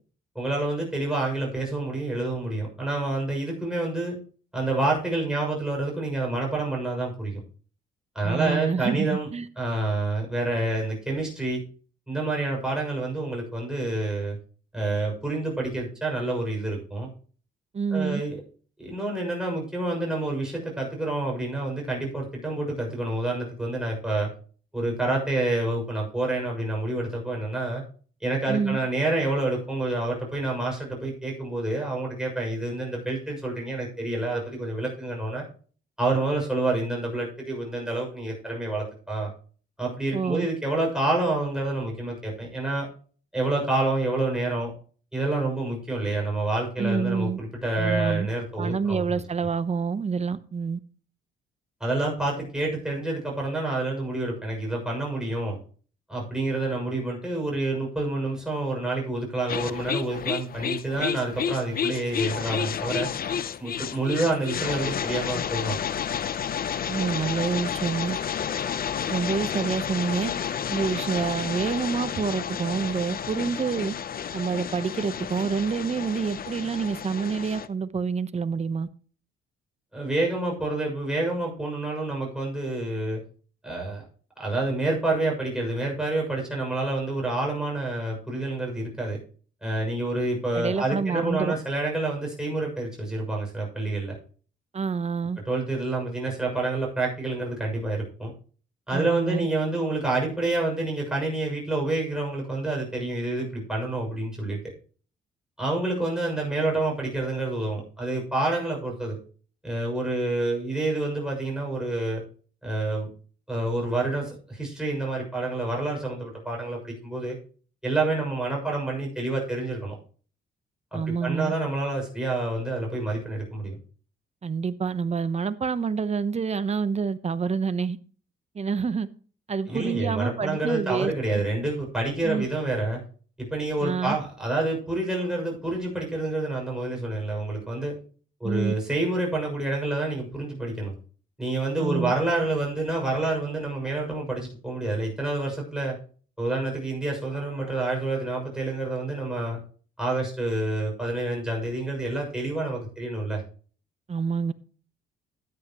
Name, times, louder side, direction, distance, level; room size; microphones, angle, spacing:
voice 1, 0.3-4.1 4.5-7.4 8.1-9.3 9.6-11.6 12.1-14.4 14.7-17.1 17.9-18.4 18.8-24.3 24.7-27.8 28.2-35.4 36.0-39.3 39.8-42.9 43.3-44.7 45.1-49.2 51.8-55.6 56.1-63.1 63.6-65.8 79.9-83.2 83.6-84.0 84.4-89.2 89.6-94.2 95.5-98.3 98.9-104.6 105.6-109.2 109.6-112.2 112.6-113.1 113.5-117.4 117.8-119.9 120.9-123.7 129.7-133.0 133.4-137.9 138.4-140.9 141.4-146.0 146.4-149.6 150.0-153.4, right 2 dB, 5° right, 6.6 m, -28 dB
voice 2, 8.2-9.5 17.7-18.2 28.5-28.8 40.1-40.5 46.8-47.4 47.8-48.3 48.6-50.8 66.9-68.2 69.1-70.3 70.7-73.9 74.3-78.9 90.5-91.5 94.7-95.4 98.9-99.5 120.9-121.5 124.4-128.0 128.5-129.1 129.5-131.1 132.2-132.4 133.8-134.2 138.4-138.7 141.8-142.1 154.1-154.5, right 5 dB, 35° right, 0.9 m, -27 dB
sound 1, 59.5-77.7, left 8 dB, 50° left, 0.8 m, -31 dB
13.5 x 9.7 x 3.1 m
cardioid pair, 90°, 20 cm